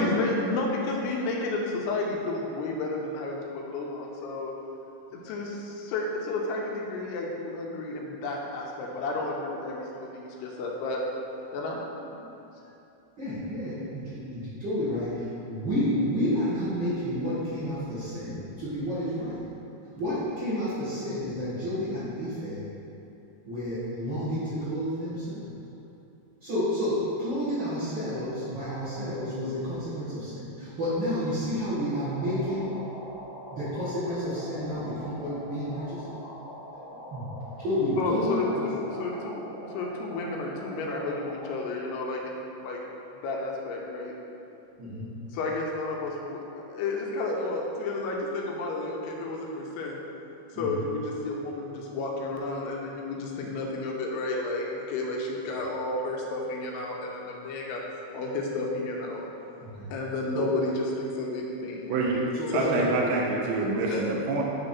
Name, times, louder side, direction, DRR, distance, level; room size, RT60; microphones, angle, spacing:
voice 1, 0.0-4.5 5.1-11.0 11.5-11.8 12.1-12.5 38.0-42.8 43.2-44.1 45.3-46.4 46.7-50.0 50.5-57.8 58.1-59.3 59.9-62.2 62.5-62.9 63.9-64.2, left 2 dB, 80° left, -1 dB, 2.7 m, -32 dB
voice 2, 13.2-19.4 20.0-22.6 23.4-25.5 26.4-32.7 33.5-36.0 37.1-37.2 37.6-38.7 44.8-45.1 50.5-50.8 59.8-59.9 60.3-60.4 62.4-63.1, equal, 45° right, -15 dB, 1.5 m, -30 dB
sound 1, 31.8-41.8, equal, 50° left, 1.1 m, -44 dB
voice 3, 61.9-64.4, right 3 dB, 85° right, -2 dB, 2.9 m, -27 dB
9.8 x 3.6 x 5.6 m, 2.8 s
omnidirectional pair, 5.1 m